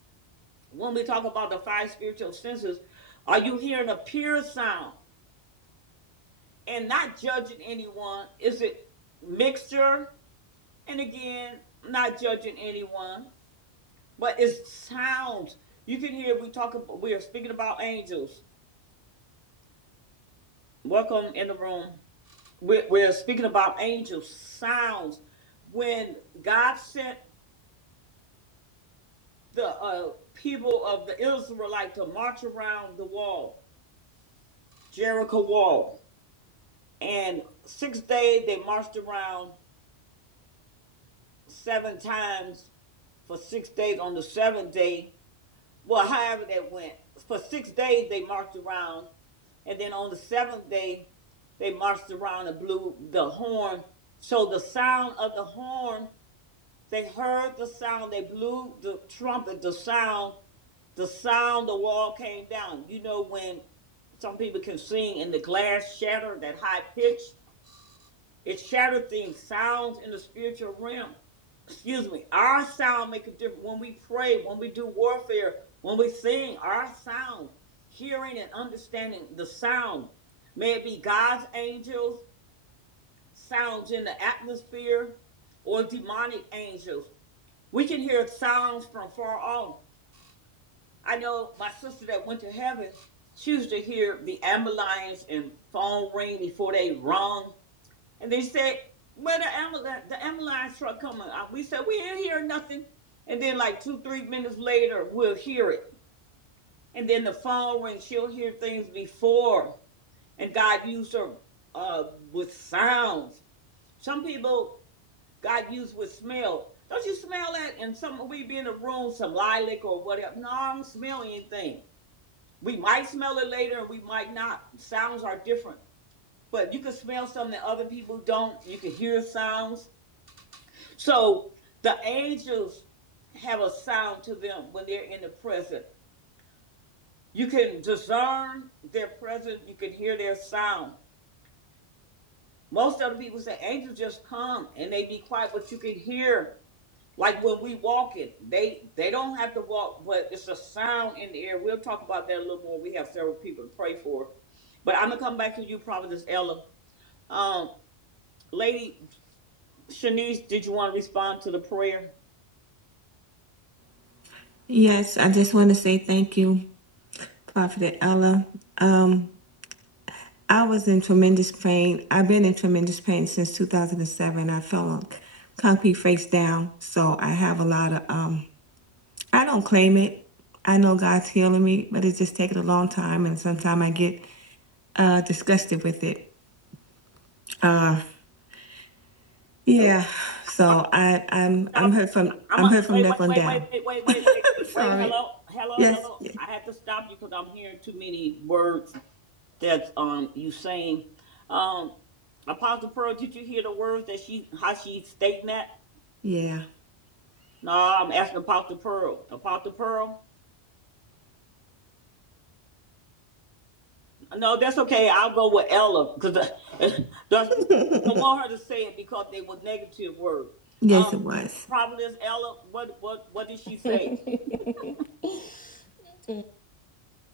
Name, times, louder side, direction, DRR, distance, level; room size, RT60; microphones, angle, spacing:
voice 1, 0.7-4.9 6.7-8.7 9.2-10.1 10.9-13.3 14.2-15.5 15.9-18.4 20.8-22.0 22.6-25.2 25.7-27.2 29.5-33.5 34.9-35.9 37.0-39.5 41.5-42.6 43.3-45.1 45.9-46.9 47.3-49.1 49.7-51.0 51.6-53.8 54.2-56.1 56.9-60.3 61.0-63.6 64.2-67.3 67.7-67.8 68.5-71.1 71.7-75.6 75.8-77.5 77.9-80.1 80.6-82.2 83.4-85.1 85.6-87.0 87.7-89.7 91.0-93.1 93.4-97.5 98.2-98.8 99.2-102.8 103.3-105.8 106.9-109.7 110.4-111.4 111.7-113.3 114.0-114.7 115.4-116.6 116.9-121.8 122.6-125.8 126.5-129.8 130.5-131.4 131.8-132.8 133.3-135.8 137.3-138.7 138.9-140.9 142.7-146.5 147.2-154.3 154.8-156.6 157.3-157.7 158.5-158.9 159.9-162.1 189.8-189.9 191.7-191.9 192.5-194.2 194.7-198.8 199.6-201.0 201.5-201.9 202.5-205.7 207.6-210.2 214.3-217.5 218.1-220.5 220.9-221.1 221.7-224.1, right 4 dB, 55° right, 9 dB, 1.1 m, -28 dB
voice 2, 164.7-166.7 167.1-167.3 167.5-168.5 168.8-169.3 170.1-178.4 179.3-180.1 180.6-184.4 184.9-186.2 187.5-188.1 188.5-188.9 189.7-192.3 192.6-193.6 194.1-195.1 195.8-196.3 206.2-206.7 217.5-218.2 220.8-221.6, right 2 dB, 15° right, 8 dB, 1.5 m, -21 dB
voice 3, 223.8-225.0 225.2-226.4, right 1 dB, 5° left, 5 dB, 1.8 m, -33 dB
22.5 x 15.5 x 3.1 m, 0.36 s
omnidirectional pair, 1.2 m